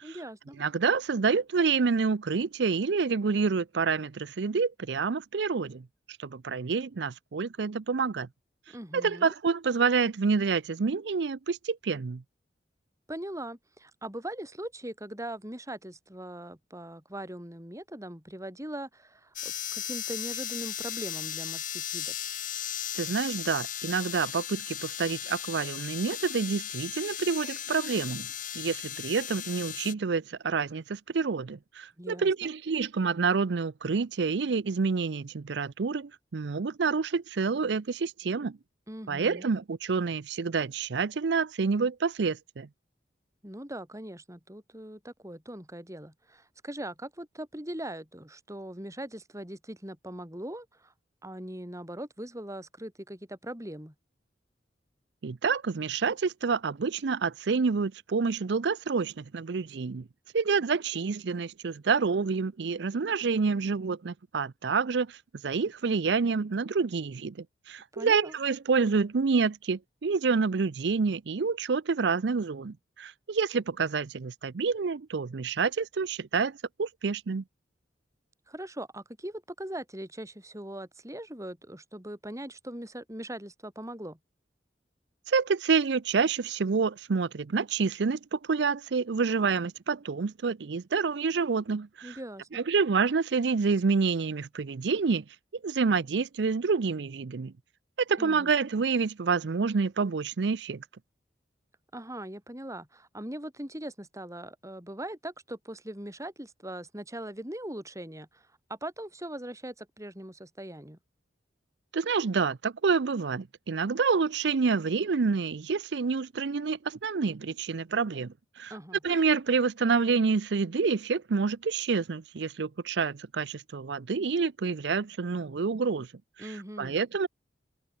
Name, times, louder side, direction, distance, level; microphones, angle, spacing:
voice 1, 0.0-0.6 8.7-9.3 13.1-22.1 32.0-32.5 38.9-39.5 43.4-50.9 51.2-53.9 67.9-68.3 78.5-84.2 92.0-92.6 98.2-98.5 101.9-111.0 118.7-119.0 126.4-127.0, right 1 dB, 20° right, 6.2 m, -41 dB
voice 2, 0.6-5.9 6.2-8.3 8.9-12.2 22.9-28.3 28.5-38.6 39.1-42.7 55.2-60.1 60.3-65.2 65.4-77.4 85.3-92.2 92.5-95.2 95.6-97.5 98.1-100.8 111.9-118.7 119.0-126.1 126.4-127.3, right 5 dB, 70° right, 0.5 m, -28 dB
sound 1, 19.4-29.9, left 11 dB, 50° left, 5.3 m, -36 dB
head